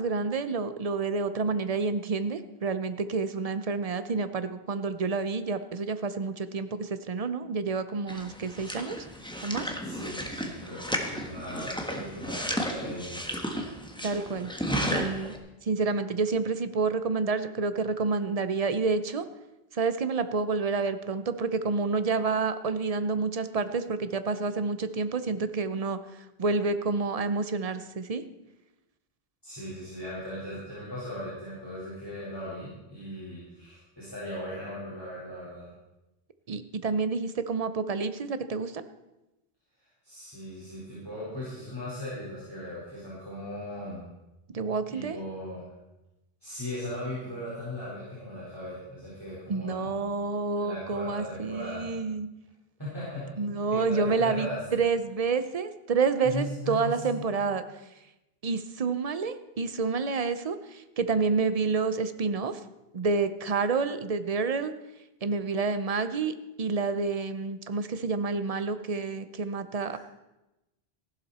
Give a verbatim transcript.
grande lo, lo ve de otra manera y entiende realmente que es una enfermedad. Sin embargo, cuando yo la vi, ya, eso ya fue hace mucho tiempo que se estrenó, ¿no? Ya lleva como unos, ¿qué? ¿Seis años o más? Tal cual. Y sinceramente, yo siempre sí puedo recomendar, yo creo que recomendaría, y de hecho, sabes que me la puedo volver a ver pronto, porque como uno ya va olvidando muchas partes, porque ya pasó hace mucho tiempo, siento que uno vuelve como a emocionarse, ¿sí? Sí, sí, sí, a mí también ya, ya me pasó varios tiempos desde que la vi y estaría bueno volverla a ver, la verdad. Y, y también dijiste como Apocalipsis, la que te gusta. Sí, sí, sí, tipo, pues es unas series las que veo, que son como, The Walking Dead. tipo, sí, esa la vi, pero era tan larga que no me la acabé, o sea, quedé como en No, la ¿cómo cuarta temporada. así? ¿Qué? No, ¿No yo te me la vi acuerdas? tres veces, tres veces Tres todas las veces. temporadas. Y súmale, y súmale a eso, que también me vi los spin-off de Carol, de Daryl, eh, me vi la de Maggie y la de, mm, ¿cómo es que se llama el malo que, que mata?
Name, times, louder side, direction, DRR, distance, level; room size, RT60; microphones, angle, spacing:
voice 1, 0.0-9.1 9.4-9.7 14.0-14.5 14.8-15.3 15.6-19.2 19.7-26.0 26.4-28.2 36.5-38.8 44.5-45.2 49.5-52.3 53.4-57.6 58.4-62.6 62.9-64.7 65.2-70.0, right 4 dB, 40° right, 11 dB, 0.7 m, -29 dB
sound 1, 8.1-15.4, equal, 5° left, 1.2 m, -33 dB
voice 2, 9.8-13.2 29.4-35.7 40.0-44.0 44.9-45.7 46.4-49.9 50.5-51.9 52.8-54.8 56.2-57.3 69.9-70.0, left 1 dB, 25° left, -9 dB, 4.4 m, -38 dB
15.0 x 11.5 x 4.3 m, 0.98 s
omnidirectional pair, 1.0 m